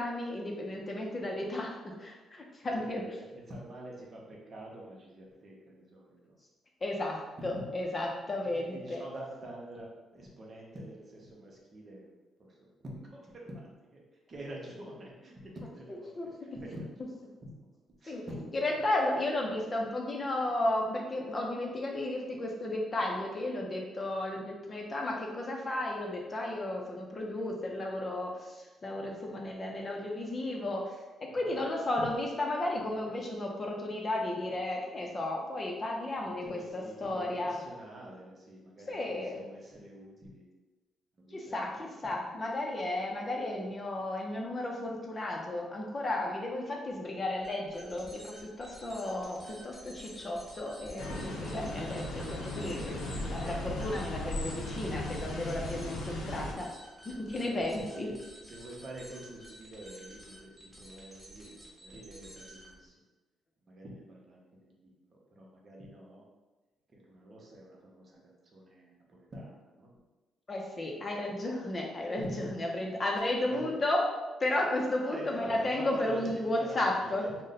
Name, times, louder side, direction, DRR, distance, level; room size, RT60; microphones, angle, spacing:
voice 1, 0.0-3.0 6.8-9.0 16.2-16.3 18.1-18.2 18.6-30.9 31.3-37.6 38.9-39.4 41.3-56.7 57.0-58.1 70.5-74.1 74.4-77.2, left 1 dB, 35° left, 0 dB, 0.5 m, -33 dB
voice 2, 2.7-6.4 7.4-7.6 8.4-12.1 12.4-14.0 14.3-16.1 16.4-17.7 18.0-18.5 31.3-32.2 32.8-33.2 36.1-40.4 41.2-41.9 57.4-63.0 63.7-66.2 66.9-69.9 72.1-72.7 73.5-73.7 74.8-77.4, right 1 dB, 45° right, -2 dB, 0.7 m, -46 dB
sound 1, 47.4-62.9, right 1 dB, 5° right, 1.0 m, -52 dB
sound 2, 51.0-56.5, left 1 dB, 85° left, 0.6 m, -37 dB
2.6 x 2.1 x 3.9 m, 1.2 s
cardioid pair, 90°, 0 cm